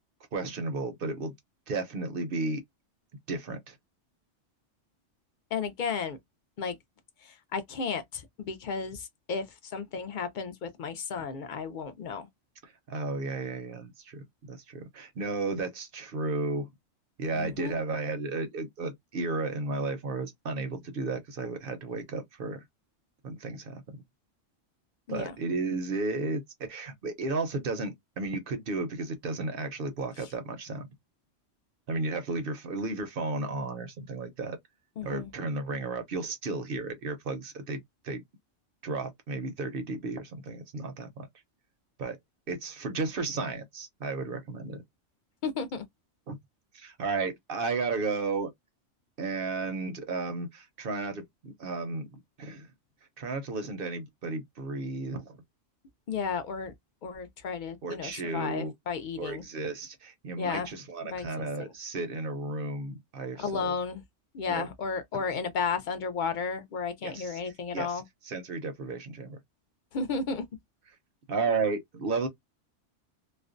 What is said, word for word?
questionable, but it will definitely be different. And again, like, I can't, because if something happens with my son, I won't know. Oh yeah, yeah, yeah. That's true. That's true. No, that's true. Yeah, I did Hmm. have. I had a, a, a era in my life where I was unable to do that because I had to wake up for when things happen. But Yeah. it is it's it also doesn't. I mean, you could do it because it doesn't actually block out that much sound. I mean, you'd have to leave your leave your phone on or something like that, or Hmm. turn the ringer up. You'll still hear it. Earplugs they they drop maybe thirty d B or something. It's not that much, but it's for just for science. I would recommend it. All right, I gotta go and um, try not to um, try not to listen to anybody breathe Yeah, or or try to, you or know, survive chew by or eating. exist. You might Yeah, just want to by kind existing of sit in a room by yourself. alone. Yeah, Yep. or or in a bath underwater where I can't hear Yes. anything at Yes. all. Sensory deprivation chamber. All right. Love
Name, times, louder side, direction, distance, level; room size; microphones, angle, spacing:
voice 1, 0.3-1.3 1.7-2.6 3.3-3.8 12.6-16.7 17.2-22.6 23.2-24.0 25.1-30.9 31.9-34.6 35.0-38.2 38.8-41.3 42.0-42.2 42.5-44.8 46.3-46.4 46.7-48.5 49.2-52.7 53.2-55.4 57.8-58.7 59.2-63.7 64.5-64.7 67.0-69.4 71.3-72.3, right 3 dB, 55° right, 0.7 m, -33 dB
voice 2, 5.5-6.2 6.6-6.8 7.2-9.4 9.7-12.3 17.3-17.7 25.1-25.4 35.0-35.3 45.4-45.8 56.1-56.7 57.0-59.4 60.4-60.7 61.1-61.7 63.4-64.0 64.3-68.0 69.9-70.4, left 5 dB, 60° left, 0.5 m, -33 dB
2.5 x 2.1 x 2.4 m
omnidirectional pair, 1.2 m